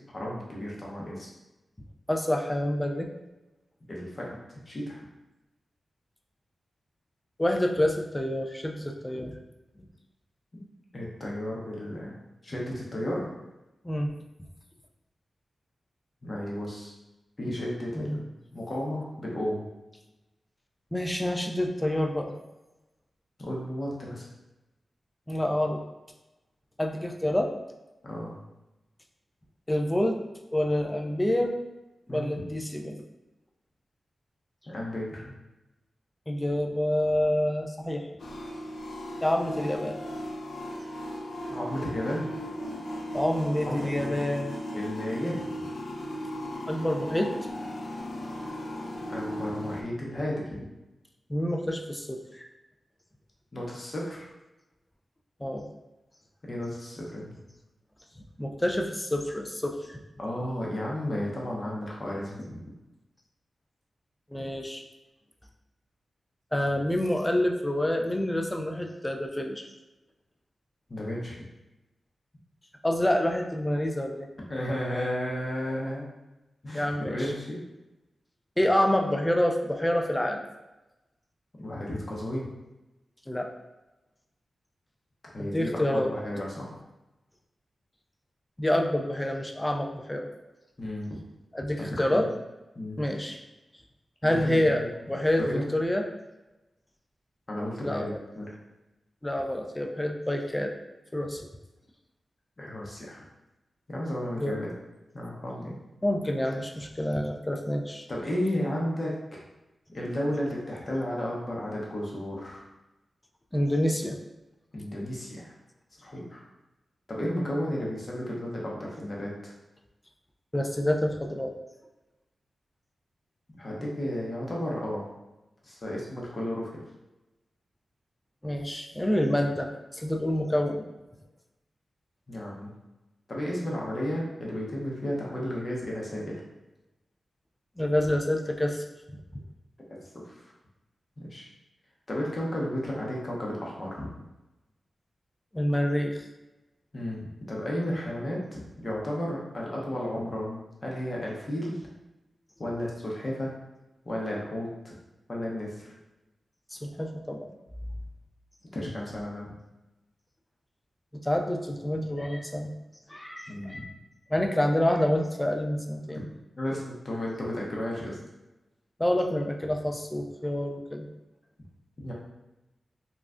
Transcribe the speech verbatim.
حرام كبير طبعا اسم. أسرع حيوان بري. الفهد شيتا. وحدة قياس التيار، شدة التيار. التيار بال شدة التيار. امم ما هي بص في شدة المقاومة بالأوم. ماشي شدة التيار بقى. قول بوات مثلا. لا غلط. أديك اختيارات؟ اه الفولت ولا الأمبير ولا الديسيبل؟ أمبير. إجابة صحيحة. يا عملة اليابان. عملة اليابان؟ عملة اليابان. اليابان. أكبر محيط؟ أكبر محيط الهادي. مين مكتشف الصفر؟ نقطة الصفر؟ اه ايه نقطة الصفر؟ مكتشف الصفر الصفر. اه يا عم طبعا عند الخوارزمي. ماشي. آه مين مؤلف رواية مين اللي رسم لوحة دافنشي؟ دافنشي. قصدي لا لوحة الموناليزا ولا ايه؟ يا عم ماشي. ايه أعمق بحيرة في بحيرة في العالم؟ بحيرة قزوين. لا دي اختيارات. بحيرة صح. دي أكبر بحيرة مش أعمق بحيرة. مم. أديك اختيارات؟ ماشي. هل هي بحيرة فيكتوريا؟ أنا قلت لا لا غلط، هي بحيرة بايكال في روسيا. روسيا يا عم زمان كده ممكن يعني مش مشكلة ما اختلفناش. طب إيه عندك الدولة اللي بتحتوي على أكبر عدد جزر؟ إندونيسيا. إندونيسيا صحيح. طب إيه المكون اللي بيسبب اللون الأخضر في النبات؟ البلاستيدات الخضراء. هديك يعتبر اه بس اسمه الكلوروفيل. ماشي قول لي المادة بس انت تقول مكون. يعني طب ايه اسم العملية اللي بيتم فيها تحويل الغاز إلى سائل؟ الغاز إلى سائل تكثف. تكثف ماشي. طب ايه الكوكب اللي بيطلق عليه الكوكب الأحمر؟ المريخ. امم طب أي من الحيوانات يعتبر الأطول عمرا؟ هل هي الفيل ولا السلحفة ولا الحوت ولا النسر؟ السلحفة طبعا. انتش كام سنة ده؟ بتعدي تلتمية أربعمية سنة. يعني كان عندنا واحدة ماتت في أقل من سنتين. بس انتوا ما انتوا بتأكلوهاش أصلا. لا والله كنا بنأكلها خس وخيار وكده.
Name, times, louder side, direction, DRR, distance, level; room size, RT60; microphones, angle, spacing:
voice 1, 0.1-1.3 3.9-4.4 4.7-5.0 10.5-10.6 10.9-12.2 12.4-13.3 16.2-16.9 17.4-19.7 23.4-24.2 28.0-28.3 32.1-32.3 34.7-35.3 41.5-42.3 43.6-44.3 44.7-45.6 49.1-50.6 53.5-54.3 56.4-57.3 60.2-62.6 70.9-71.4 74.5-76.1 76.6-77.6 81.6-82.5 85.3-86.7 90.8-91.2 91.9-92.2 92.7-93.0 94.2-94.9 95.5-95.7 97.5-98.5 102.6-103.3 103.9-104.7 105.1-105.8 108.1-109.4 109.9-112.6 114.7-115.5 116.0-116.4 117.1-119.5 123.6-125.1 125.6-126.7 132.3-132.7 133.3-136.4 140.1-140.5 141.2-141.4 142.1-144.1 146.9-151.8 152.6-153.5 154.0-154.9 155.3-155.9 158.7-159.5 163.5-163.9 166.6-168.2 172.0-172.1, left 1 dB, 40° left, -3 dB, 0.8 m, -33 dB
voice 2, 2.1-3.1 7.4-9.3 13.8-14.2 17.9-18.2 20.9-22.3 25.3-25.8 26.8-27.5 29.7-30.2 30.5-31.6 32.1-33.0 36.3-38.1 39.2-40.0 43.1-44.5 46.7-47.3 51.3-52.5 55.4-55.7 58.4-60.0 64.3-64.8 66.5-69.7 72.8-74.3 76.7-77.3 78.6-80.5 83.3-83.5 85.4-86.1 88.6-90.3 91.5-92.3 93.0-93.4 94.2-94.8 95.1-96.1 97.8-98.2 99.2-100.8 101.1-101.4 104.4-104.6 106.0-108.1 113.5-114.2 120.5-121.5 128.4-130.9 137.8-138.8 145.5-146.2 156.7-157.5 161.1-162.7 163.1-164.0 164.3-166.2 169.0-171.1, left 1 dB, 15° left, 3 dB, 0.3 m, -27 dB
sound 1, 38.2-49.8, equal, 80° left, 0.5 m, -36 dB
3.2 x 2.3 x 2.4 m, 1.0 s
cardioid pair, 70°, 0 cm